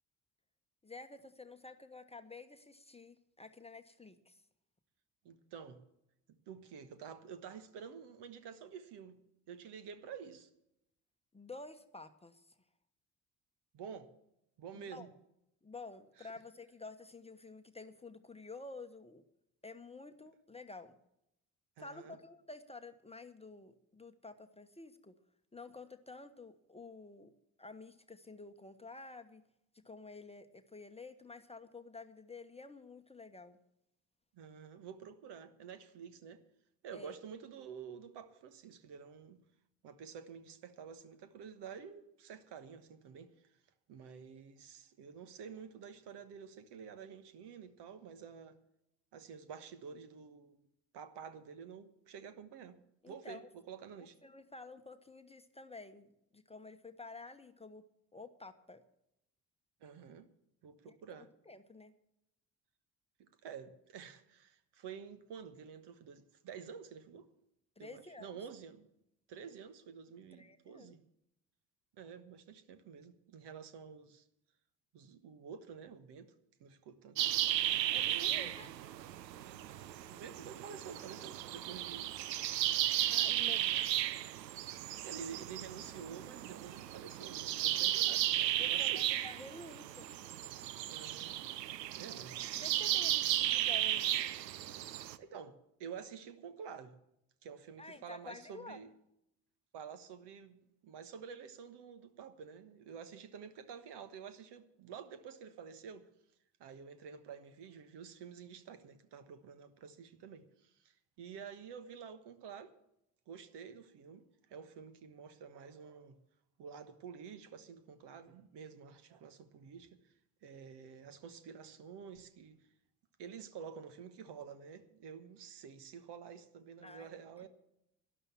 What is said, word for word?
Jefferson, você não sabe o que eu acabei de assistir aqui na Netflix. Então, o quê? Eu tava, eu tava esperando uma indicação de filme. Eu te liguei pra isso. Dois Papas. Bom, bom mesmo. Bom, bom, para você que gosta assim de um filme que tem um fundo curioso, é muito legal. Fala um pouquinho Ah, da história mais do, do Papa Francisco. Não conta tanto o, a mística assim do conclave, de como ele é- foi eleito, mas fala um pouco da vida dele e é muito legal. ah, vou procurar. É Netflix, né? É, eu gosto É, muito do, do Papa Francisco. Ele era um, uma pessoa que me despertava assim, muita curiosidade e um certo carinho assim também. Mas eu não sei muito da história dele. Eu sei que ele era argentino e tal, mas a, assim, os bastidores do papado dele eu não cheguei a acompanhar. Vou então, ver, vou colocar na o lista. filme fala um pouquinho disso também, de como ele foi parar ali, como o Papa. Aham, vou E ficou muito procurar. tempo, né? Fico- É, foi em quando que ele entrou? Foi dois, dez anos que ele ficou? Eu Treze acho. Não, anos. onze anos. Treze anos, foi Treze anos. dois mil e doze. É, bastante tempo mesmo. Em relação aos, os- o outro, né? O Bento, que não ficou tanto. Ele sumiu. O Bento foi faleceu, faleceu depois de. Ah, ele Ele, ele renunciou, mas depois ele faleceu. Não foi enterrado. ele Foi foi assim. fazer renúncia. É, O que mas. que você tem assistido bom? Então, eu assisti o Conclave, que é um filme que Ah, fala tá mais quase igual. sobre. Fala sobre. Mais sobre a eleição do, do Papa, né? Eu assisti também porque estava em alta. Eu assisti logo depois que ele faleceu. Aí eu entrei no Prime Video e vi os filmes em destaque, né? Que eu tava procurando algo para assistir também. E aí eu vi lá o Conclave, gostei do filme. É um filme que mostra mais um, o lado político, assim, do Conclave, mesmo a articulação política, é, as conspirações que eles colocam no filme que rola, né? Eu não sei se rolar isso também na vida Ah, real é,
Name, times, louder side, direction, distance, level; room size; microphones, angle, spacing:
voice 1, 0.8-4.4 11.3-12.5 14.7-15.1 15.6-19.2 19.6-21.0 21.8-25.2 25.5-27.3 27.6-29.4 29.8-33.6 36.9-37.1 53.0-53.5 54.2-57.8 58.1-58.8 60.8-60.9 61.5-61.9 67.8-68.4 70.3-70.9 77.9-78.7 83.1-83.9 88.6-90.1 91.9-92.3 92.6-94.2 97.8-98.8 126.8-127.1, left 3 dB, 10° left, 1.1 m, -51 dB
voice 2, 5.2-5.8 6.3-9.2 9.5-10.5 13.7-14.1 14.6-15.1 16.2-16.3 21.8-22.2 34.3-36.4 36.8-39.4 39.8-43.5 43.9-48.6 49.1-50.6 50.9-54.2 59.8-60.3 60.6-61.3 63.2-67.3 67.8-68.9 69.3-71.0 71.9-74.2 74.9-76.3 76.6-77.2 78.0-78.7 80.1-82.1 83.3-83.9 85.0-89.1 90.9-91.4 92.0-92.6 95.2-97.0 97.4-98.9 99.7-106.1 106.6-112.7 113.3-116.2 116.6-120.1 120.4-122.7 123.2-127.5, right 7 dB, 55° right, 1.4 m, -50 dB
sound 1, 77.2-95.2, right 13 dB, 80° right, 0.7 m, -35 dB
12.5 x 11.5 x 7.3 m
figure-of-eight pair, 50°, 50 cm